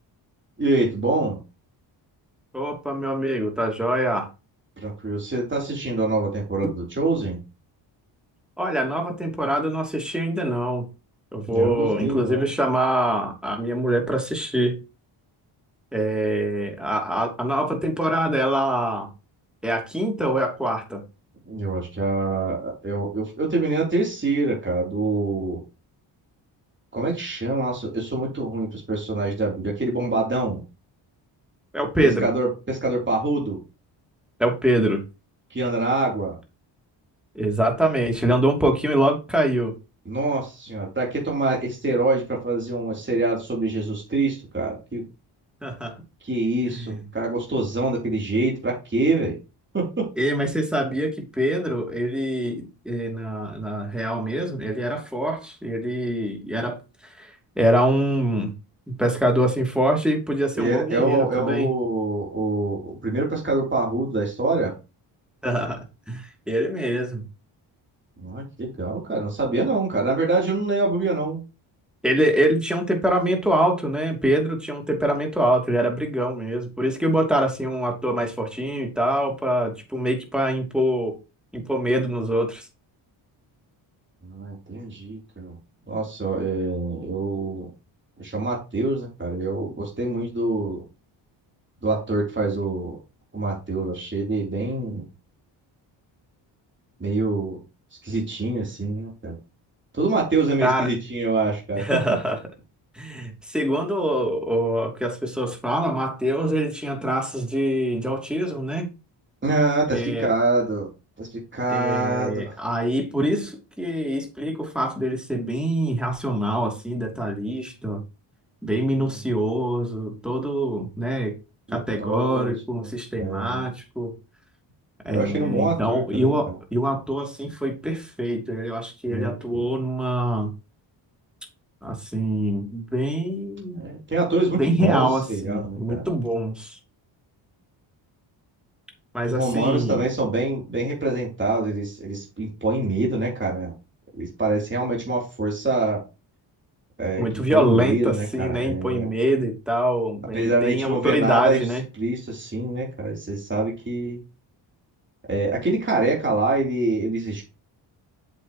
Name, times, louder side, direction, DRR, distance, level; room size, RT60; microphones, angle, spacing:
voice 1, 0.6-1.4 4.8-7.4 11.5-12.4 21.5-25.6 26.9-30.6 32.2-33.6 35.5-36.4 40.1-45.0 46.2-49.4 49.7-50.1 60.6-64.7 68.2-71.4 84.2-85.5 85.9-87.7 88.2-90.8 91.8-93.0 93.3-95.0 97.0-97.6 98.0-99.4 99.9-101.9 109.4-110.9 111.2-112.4 121.7-122.5 123.2-123.6 125.1-126.3 129.1-129.6 133.8-136.1 139.4-143.7 144.2-146.0 147.0-147.3 147.5-149.1 150.3-151.6 152.0-154.2 155.3-157.4, right 2 dB, 25° right, -2 dB, 3.5 m, -25 dB
voice 2, 2.5-4.3 8.6-10.9 11.3-14.8 15.9-19.1 19.6-21.1 31.7-32.3 34.4-35.0 37.3-39.7 45.6-46.0 46.7-47.0 50.2-58.5 59.0-61.7 65.4-65.8 66.1-67.2 72.0-81.2 81.5-82.7 100.6-100.9 101.8-102.4 102.9-108.9 109.9-110.4 111.7-118.0 118.6-121.4 121.7-124.1 125.0-130.5 131.8-133.8 134.6-136.8 139.1-140.0 147.2-151.8, right 1 dB, ahead, 2 dB, 2.9 m, -24 dB
7.9 x 7.5 x 3.1 m, 0.28 s
cardioid pair, 80°, 48 cm